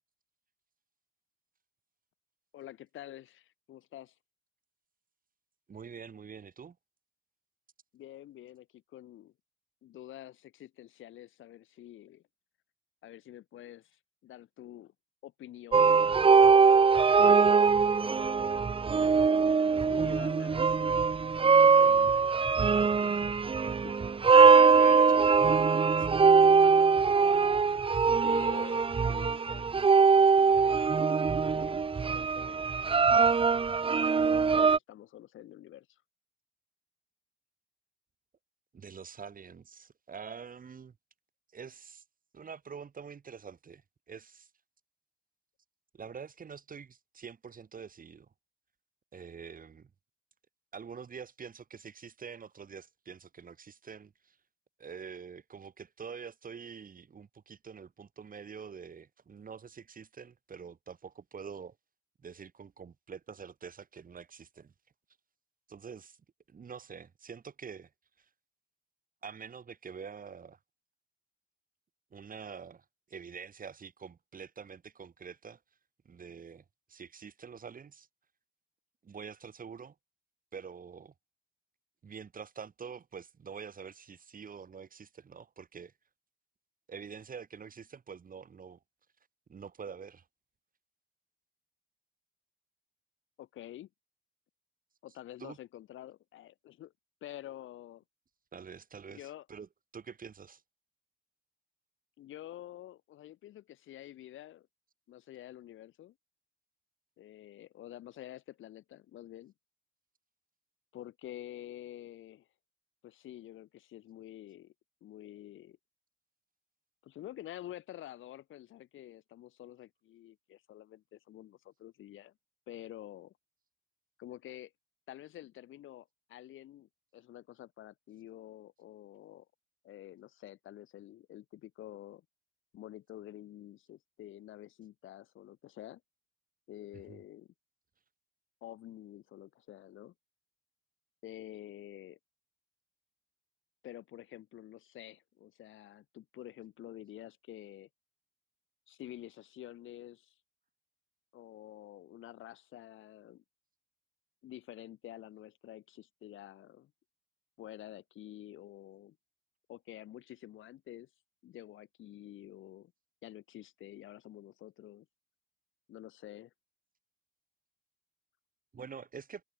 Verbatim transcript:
Hola, ¿qué tal? ¿Cómo estás? Muy bien, muy bien. ¿Y tú? Bien, bien, aquí con dudas existenciales, a ver si, a ver si me puedes dar tu opinión y ayudarme a resolver este enigma. A ver, échale. Eh, me gustaría tu opinión de el ser humano. ¿Crees que estamos solos en el universo? De los aliens. Am, es una pregunta muy interesante. Es, la verdad es que no estoy cien por ciento decidido. Em, Algunos días pienso que sí existen, otros días pienso que no existen. Eh, como que todavía estoy un poquito en el punto medio de no sé si existen, pero tampoco puedo decir con completa certeza que no existen. Entonces, no sé, siento que a menos de que vea una evidencia así completamente concreta de si existen los aliens, voy a estar seguro, pero mientras tanto, pues no voy a saber si sí o no existen, ¿no? Porque evidencia de que no existen, pues no, no, no puede haber. Ok, o tal vez lo has Tú, encontrado, eh, pero tal vez, tal vez, yo pero ¿tú qué piensas? Yo, o sea, yo pienso que sí hay vida más allá del universo, eh, o de más allá de este planeta, más bien, porque, pues sí, yo creo que sí es muy, muy, pues primero que nada, muy aterrador pensar que estamos solos aquí, que solamente somos nosotros y ya, pero como que tal vez el término alien es una cosa para ti o, o eh, no sé, tal vez el, el típico monito gris, este, navecitas o lo que sea, Ujú. eh, ovnis o lo que sea, ¿no? Eh, pero por ejemplo, no sé, o sea, tú por ejemplo dirías que civilizaciones o una raza diferente a la nuestra existirá fuera de aquí o, o que muchísimo antes llegó aquí o ya no existe y ahora somos nosotros, no lo sé. Bueno, es que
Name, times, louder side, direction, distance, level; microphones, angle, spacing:
voice 1, 2.5-4.2 7.9-9.3 9.8-12.2 13.0-14.9 15.2-16.4 17.8-18.7 19.7-22.6 23.0-23.4 23.8-24.0 24.4-24.6 28.2-30.7 31.3-33.5 34.0-36.0 93.4-93.9 95.0-96.9 97.2-98.0 99.1-99.5 102.2-104.7 105.1-106.1 107.2-109.5 110.9-112.5 113.0-114.7 115.0-115.8 117.0-122.3 122.7-123.3 124.2-124.7 125.1-129.5 129.8-132.2 132.7-136.0 136.7-137.5 138.6-140.1 141.2-142.2 143.8-147.9 148.9-150.3 151.3-153.4 154.4-156.9 157.6-159.2 159.7-161.1 161.4-162.9 163.2-165.1 165.9-166.5, left 13 dB, 80° left, 5.9 m, -49 dB
voice 2, 5.7-6.8 24.7-25.3 26.0-26.1 38.7-41.0 41.5-42.0 42.3-44.5 45.9-48.3 49.1-49.9 50.7-54.4 54.8-61.8 62.2-64.7 65.7-66.2 66.5-67.9 68.2-68.3 69.2-70.6 72.1-75.6 76.1-78.1 79.0-79.9 80.5-81.1 82.0-85.9 86.9-88.8 89.5-90.3 95.4-95.6 98.5-99.7 99.9-100.6 136.9-137.2 168.7-169.4, right 6 dB, 45° right, 7.3 m, -46 dB
sound 1, 15.7-34.8, right 5 dB, 25° right, 0.8 m, -22 dB
cardioid pair, 90°, 20 cm